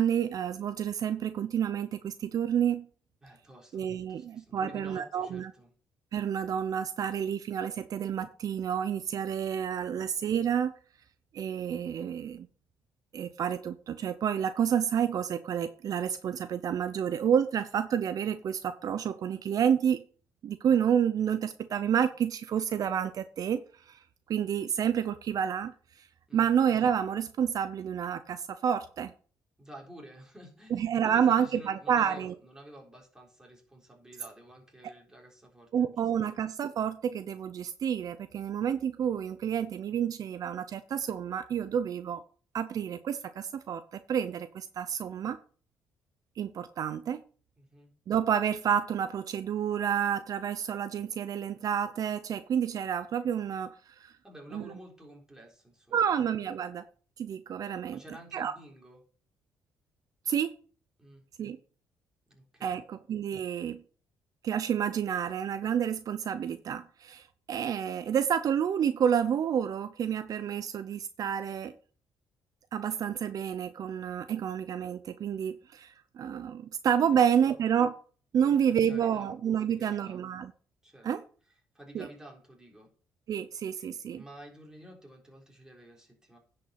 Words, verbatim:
Anni, uhm, svolgere sempre continuamente questi turni, Eh, tosta, tosta, e poi due di per una notte, donna certo. per una donna stare lì fino alle sette del mattino, iniziare a la sera, e e fare tutto. Cioè poi la cosa sai cosa è qual è la responsabilità maggiore? Oltre al fatto di avere questo approccio con i clienti di cui non non ti aspettavi mai che ci fosse davanti a te, quindi sempre col chi va là, ma Mh. noi eravamo responsabili di una cassaforte. Dai pure? Io Eravamo invece anche non non bancari. avevo non avevo abbastanza responsabilità, devo anche Eh avere la cassaforte Ho ho una gestita. cassaforte che devo gestire, perché nel momento in cui un cliente mi vinceva una certa somma, io dovevo aprire questa cassaforte e prendere questa somma importante, Mh-mh. dopo aver fatto una procedura attraverso l'Agenzia delle Entrate, cioè quindi c'era proprio un Vabbè, un lavoro un molto complesso insomma. Mamma mia, guarda, ti dico Ma c'era veramente. anche Però il bingo? Sì, Mh. sì. Okay. Ecco, quindi ti lascio immaginare, è una grande responsabilità. Ehm, ed è stato l'unico lavoro che mi ha permesso di stare abbastanza bene con economicamente, quindi, uhm, stavo bene, però non Faticavi vivevo tanto una vita diciamo. normale. Certo. Eh? Faticavi Sì. tanto dico. Sì, sì, sì, sì. Ma i turni di notte quante volte ce li avevi a settima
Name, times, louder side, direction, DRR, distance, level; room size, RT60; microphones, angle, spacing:
voice 1, 0.0-2.9 3.7-5.5 6.1-10.7 11.3-12.5 13.1-20.0 20.4-24.0 24.3-25.7 26.0-26.1 26.3-29.1 30.7-32.3 35.7-42.2 42.5-45.4 46.4-47.2 48.1-54.1 54.5-54.6 55.9-56.8 57.2-58.0 58.3-58.5 60.3-60.5 61.4-61.6 62.6-63.8 64.4-71.7 72.7-77.9 78.3-80.5 81.0-81.2 81.9-82.0 83.3-84.2, right 8 dB, 55° right, 11 dB, 0.6 m, -29 dB
voice 2, 3.2-3.8 4.1-5.7 26.3-26.5 29.6-36.4 47.6-47.9 54.2-56.1 57.9-59.0 61.0-61.6 62.3-62.8 77.1-77.6 78.4-80.3 80.8-81.1 81.7-82.9 84.1-86.4, right 1 dB, 10° right, 0 dB, 3.8 m, -51 dB
10.0 x 5.5 x 5.8 m, 0.41 s
cardioid pair, 100°, 7 cm